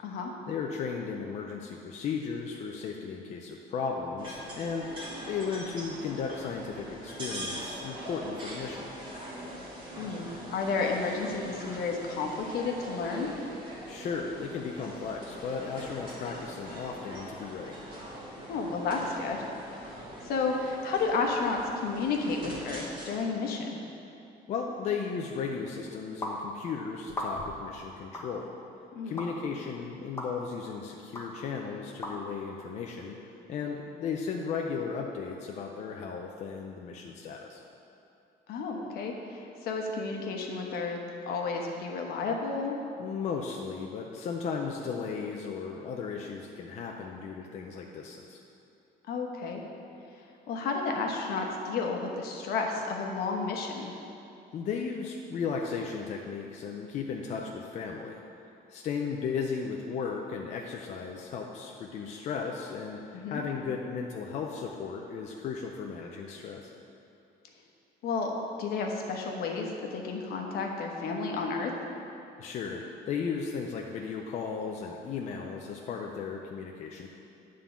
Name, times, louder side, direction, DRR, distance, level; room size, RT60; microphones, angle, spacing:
voice 1, 0.5-8.9 13.9-17.8 24.5-28.6 29.0-33.2 33.5-37.6 43.0-48.4 54.5-58.2 58.7-66.7 72.4-77.1, left 5 dB, 45° left, 1 dB, 0.5 m, -35 dB
sound 1, 4.2-23.2, equal, 30° right, 1.7 m, -42 dB
voice 2, 10.0-13.3 18.5-19.4 19.7-23.8 28.9-29.2 38.5-41.0 41.3-42.8 49.1-49.6 50.1-53.9 57.3-57.4 63.1-63.4 68.0-68.3 68.6-71.7, left 4 dB, 70° left, 1 dB, 1.1 m, -32 dB
sound produced by mouth, 26.2-26.4 27.1-27.6 28.1-28.3 29.2-29.3 30.2-30.3 31.1-31.3 32.0-32.1, left 1 dB, 15° left, 1.0 m, -35 dB
9.2 x 3.8 x 6.9 m, 2.7 s
cardioid pair, 165°, 17 cm